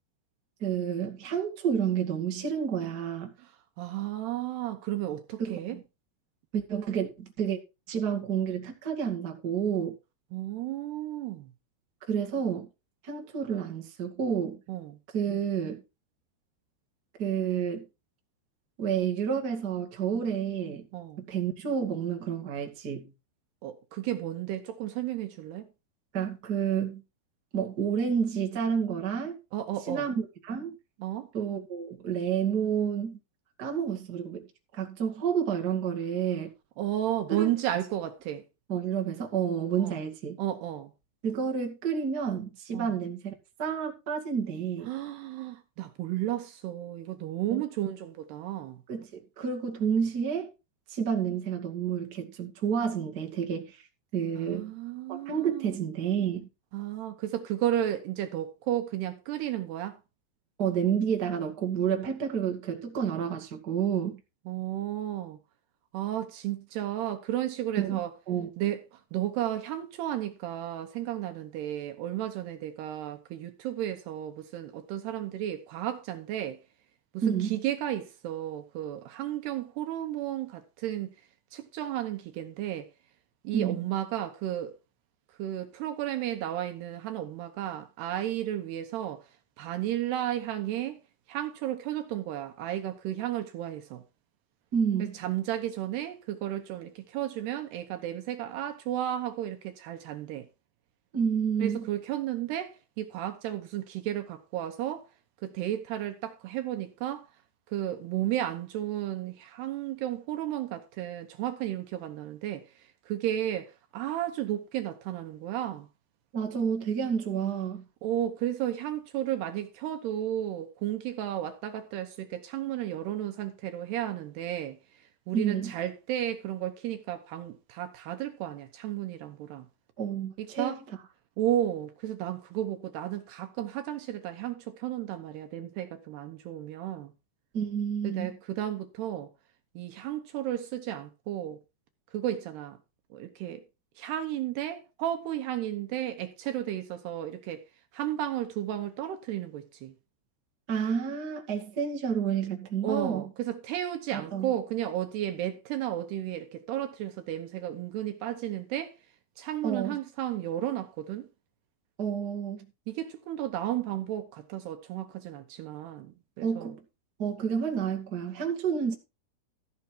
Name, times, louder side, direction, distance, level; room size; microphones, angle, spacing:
voice 1, 0.6-3.3 5.4-5.8 6.5-7.6 7.9-9.9 12.1-12.7 13.0-14.6 15.1-15.8 17.2-17.8 18.8-20.9 21.2-23.1 26.1-27.0 27.5-29.4 29.9-30.7 31.3-33.2 33.6-34.5 34.7-36.5 37.3-37.5 38.7-40.4 41.2-43.3 43.6-44.9 47.5-47.6 48.9-50.5 50.9-53.8 54.1-54.7 55.1-56.5 60.6-64.2 67.8-68.0 68.3-68.5 77.2-77.6 83.5-83.8 94.7-95.1 101.1-101.9 116.3-117.8 125.3-125.7 130.0-130.7 137.5-138.3 150.7-153.2 154.1-154.5 159.6-160.0 162.0-162.6 166.4-166.8 167.2-168.9, right 7 dB, 35° right, 1.7 m, -30 dB
voice 2, 3.8-5.8 10.3-11.5 14.7-15.0 20.9-21.2 23.6-25.7 29.5-30.1 31.0-31.3 36.8-38.4 39.8-39.9 40.4-40.9 42.7-42.9 44.9-48.8 54.4-55.8 56.7-60.0 64.5-65.4 65.9-68.1 68.6-76.6 77.1-81.1 81.5-82.9 83.4-84.8 85.4-89.2 89.6-91.0 91.3-94.0 95.0-100.5 101.6-105.1 105.4-107.3 107.7-115.9 118.0-124.8 125.3-129.7 130.4-130.8 131.4-137.1 138.0-139.3 139.8-141.6 142.1-142.8 143.1-143.6 144.0-147.6 147.9-150.0 152.8-159.0 159.4-161.3 162.9-166.7, right 12 dB, 75° right, 2.8 m, -33 dB
14.0 x 7.2 x 4.6 m
omnidirectional pair, 5.3 m